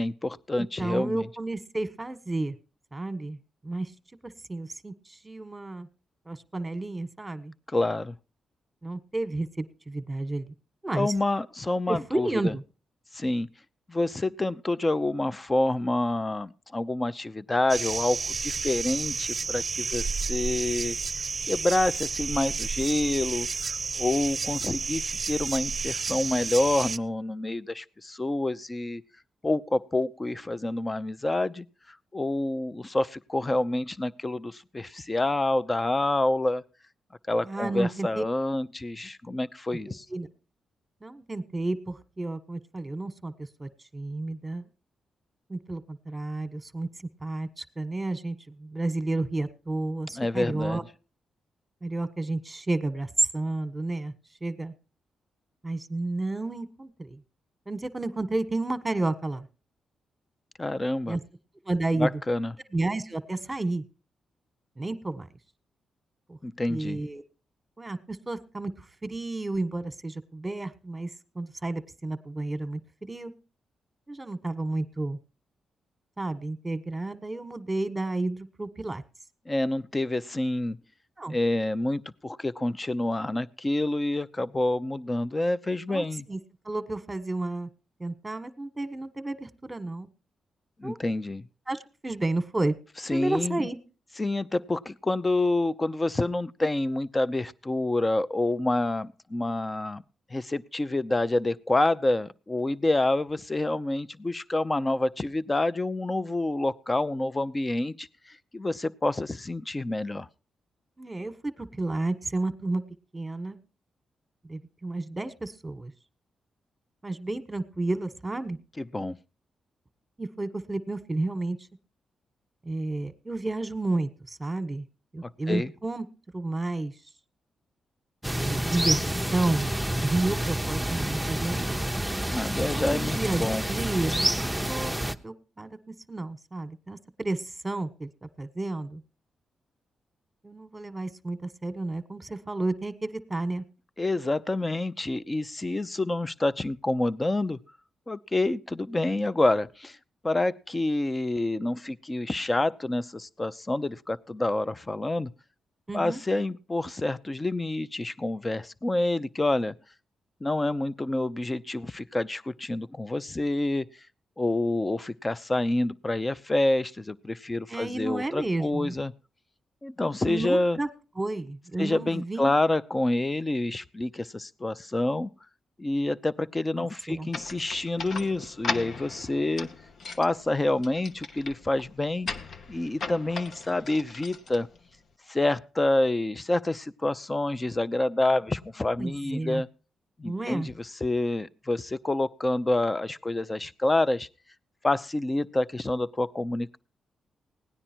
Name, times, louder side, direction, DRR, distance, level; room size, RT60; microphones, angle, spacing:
voice 1, 0.0-1.3 7.7-8.2 10.9-12.5 13.1-13.5 13.9-21.0 21.5-29.0 29.4-36.6 37.3-40.0 50.1-50.9 60.6-61.2 62.0-62.5 66.4-67.0 79.5-80.8 81.3-86.2 90.8-91.5 93.1-93.6 94.2-100.0 100.3-110.3 118.8-119.2 125.2-125.7 132.3-133.6 144.0-147.6 148.1-150.0 150.2-155.3 155.9-159.7 160.4-163.9 164.4-169.1 169.8-170.8 171.8-175.3 175.8-179.7 180.2-182.3 182.7-184.7 185.3-189.7 190.2-194.3 194.8-196.8, left 2 dB, 25° left, 16 dB, 0.7 m, -28 dB
voice 2, 0.5-2.6 2.9-3.4 3.6-3.9 4.2-5.9 6.3-7.5 8.8-10.5 10.8-11.1 11.9-12.6 37.4-38.2 40.1-40.3 41.0-44.7 45.5-46.9 47.2-50.8 51.8-54.1 54.4-54.7 55.6-57.2 57.7-59.5 61.1-61.2 61.6-62.1 62.7-63.8 64.8-65.3 66.3-66.4 66.7-67.2 67.8-68.7 69.0-71.1 71.3-73.3 74.1-75.2 76.2-79.0 81.2-81.4 85.9-86.4 86.6-87.7 88.0-90.1 90.8-91.0 91.7-92.8 93.1-93.8 111.0-112.8 113.1-113.6 114.4-115.9 117.0-118.6 120.2-121.7 122.6-124.8 125.1-126.0 126.3-126.9 128.4-129.0 129.3-129.7 130.0-131.8 132.7-135.8 136.1-139.0 140.4-143.6 155.9-156.2 167.7-168.9 170.2-170.9 171.2-172.5 176.8-177.3 189.0-189.6 190.2-190.7, right 2 dB, 20° right, 12 dB, 1.4 m, -31 dB
sound 1, 17.7-27.0, right 5 dB, 45° right, 0.6 m, -31 dB
sound 2, 128.2-135.2, right 1 dB, 5° right, 0.8 m, -28 dB
sound 3, 177.3-185.1, left 4 dB, 60° left, 1.0 m, -38 dB
17.5 x 9.9 x 4.5 m, 0.34 s
supercardioid pair, 55°, 0 cm